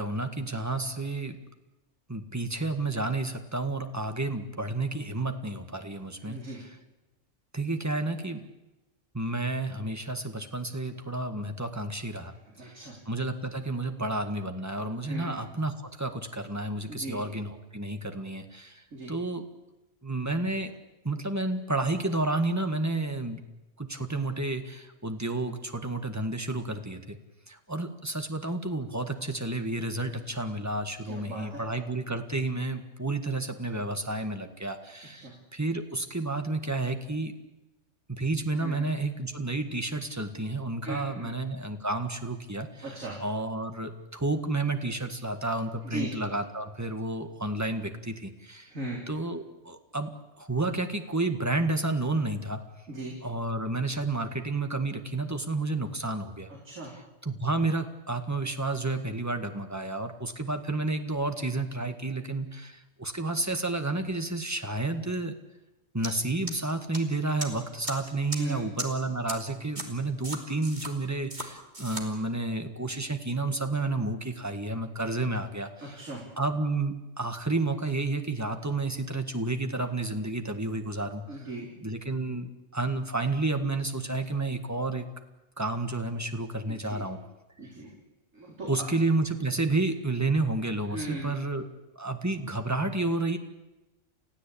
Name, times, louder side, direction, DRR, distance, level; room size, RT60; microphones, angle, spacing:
voice 1, 0.0-1.4 2.1-6.7 7.5-8.5 9.1-12.3 12.6-12.8 13.1-19.4 20.0-20.7 21.0-23.4 23.8-27.2 27.5-37.3 38.1-42.8 43.2-48.7 49.1-52.7 53.2-56.5 57.2-65.3 65.9-76.0 76.4-81.4 81.8-85.0 85.6-87.2 88.7-91.7 91.9-93.4, right 2 dB, 15° right, 6 dB, 1.7 m, -31 dB
voice 2, 6.2-6.6 12.5-13.0 15.1-15.3 16.9-17.2 18.9-19.1 31.0-31.7 35.1-35.3 38.6-38.9 40.8-41.3 42.8-43.2 45.8-46.1 48.7-49.0 52.9-53.2 56.5-56.9 68.4-68.6 75.8-76.3 81.3-81.7 86.7-87.1 87.6-87.9 88.3-88.7 90.9-91.4, right 2 dB, 85° right, -2 dB, 4.5 m, -38 dB
sound 1, 66.0-66.1 66.5-67.0 67.4-67.5 67.9-68.0 68.3-68.4 68.8-68.9 69.3-69.4 69.8-69.9 70.2-70.9 71.3-71.5 71.7-72.0, right 2 dB, 35° right, 3.0 m, -35 dB
29.5 x 15.5 x 8.7 m, 1.0 s
omnidirectional pair, 1.3 m